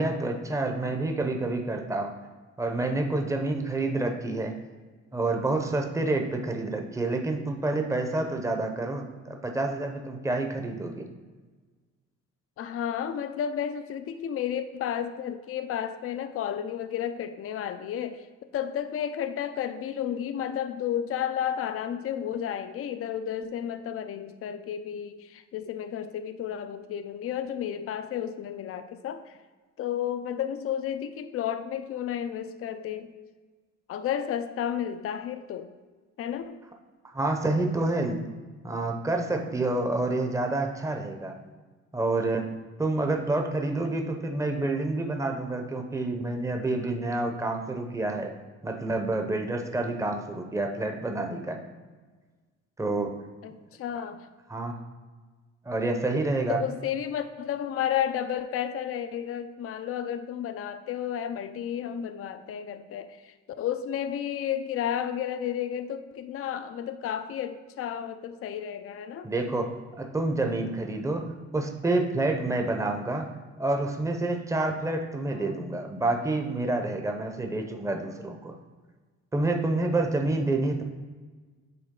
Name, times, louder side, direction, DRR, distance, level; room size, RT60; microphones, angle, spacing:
voice 1, 0.0-2.1 2.6-4.5 5.1-11.0 37.1-38.2 38.6-41.3 41.9-42.5 42.8-48.3 48.6-51.6 52.8-53.1 54.5-54.8 55.6-56.6 69.2-73.3 73.6-78.6 79.3-80.8, right 2 dB, 10° right, 3 dB, 0.7 m, -28 dB
voice 2, 12.6-18.3 18.5-29.4 29.8-33.2 33.9-35.7 36.2-36.6 43.8-44.0 53.4-54.3 56.5-69.3 75.3-75.6, left 9 dB, 50° left, 10 dB, 0.5 m, -32 dB
8.4 x 3.3 x 3.7 m, 1.4 s
cardioid pair, 90°, 30 cm